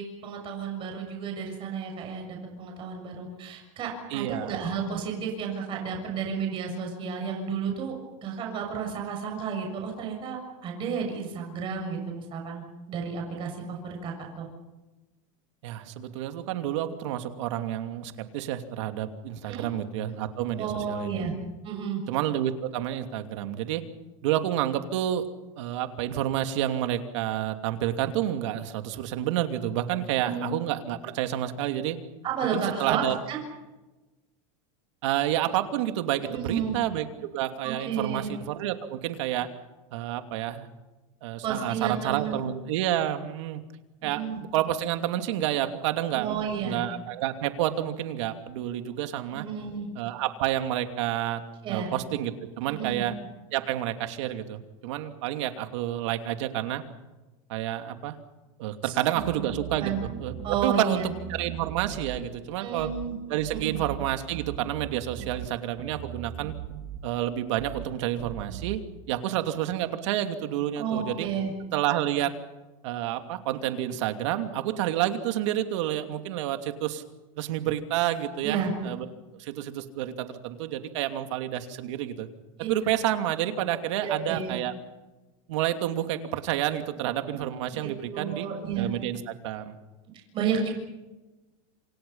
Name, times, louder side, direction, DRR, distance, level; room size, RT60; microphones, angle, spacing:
voice 1, 0.0-7.9 8.2-12.6 12.9-14.5 19.4-19.7 20.6-21.3 21.6-22.0 30.2-30.4 32.2-33.4 36.2-36.8 37.6-38.3 41.4-42.5 44.0-44.4 46.1-46.8 49.3-49.9 51.6-52.0 52.7-53.0 58.8-58.9 59.3-59.5 59.7-60.0 60.4-61.1 62.5-63.2 63.5-63.8 70.8-71.5 78.4-78.7 82.6-82.7 84.0-84.6 87.3-87.5 87.8-88.9 90.3-90.7, right 6 dB, 30° right, 1 dB, 6.9 m, -32 dB
voice 2, 4.1-4.6 15.6-21.2 22.1-23.8 24.2-25.2 25.6-32.0 32.5-33.1 35.0-37.0 37.3-39.5 39.9-40.7 41.2-43.6 44.0-44.2 44.5-46.4 46.6-49.4 50.0-51.4 51.7-53.1 53.5-56.8 57.5-58.2 58.6-60.4 60.6-61.0 61.3-62.9 63.3-66.5 67.0-68.8 69.1-71.3 71.7-72.3 72.8-77.0 77.4-79.0 79.4-82.3 82.7-84.7 85.5-88.5 88.8-89.8, right 12 dB, 65° right, 7 dB, 2.8 m, -29 dB
sound 1, 59.2-60.7 61.0-62.2 62.8-63.1 63.4-65.5 65.8-67.0 67.6-67.9 68.2-68.8, right 11 dB, 50° right, 2.7 m, -39 dB
28.0 x 26.5 x 5.7 m, 1.1 s
supercardioid pair, 155°, 17 cm